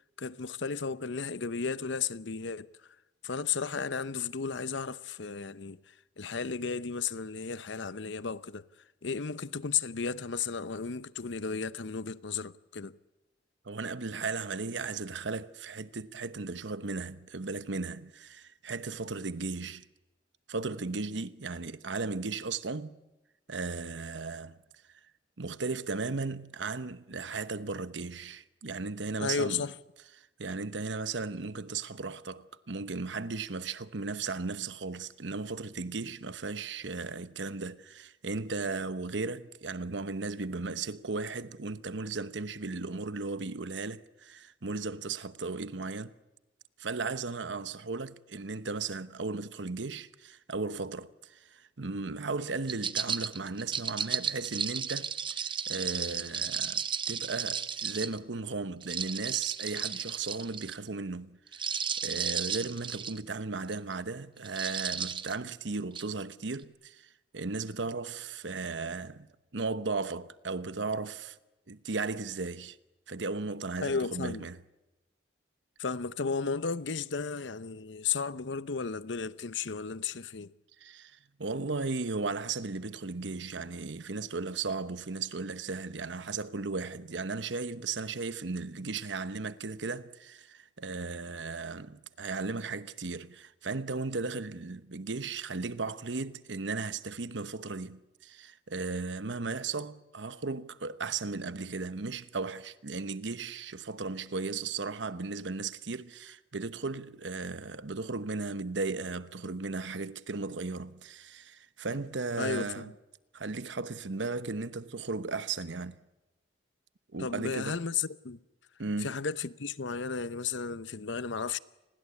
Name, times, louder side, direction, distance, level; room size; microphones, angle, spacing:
voice 1, 0.2-2.7 3.2-8.6 9.0-13.0 29.2-29.7 73.8-74.4 75.8-80.5 112.3-112.9 117.2-118.4 119.0-121.6, left 5 dB, 80° left, 0.8 m, -34 dB
voice 2, 13.6-19.8 20.5-23.0 23.5-24.6 25.4-29.7 30.4-46.1 46.8-61.4 62.0-71.4 71.7-72.8 73.1-74.6 80.8-112.9 113.3-116.0 117.1-117.8 118.8-119.2, right 3 dB, 80° right, 1.0 m, -36 dB
sound 1, 52.7-58.2 58.8-60.8 61.5-63.2 63.7-63.9 64.4-65.4 66.0-66.1, right 7 dB, 25° right, 0.9 m, -34 dB
29.0 x 21.0 x 8.4 m
head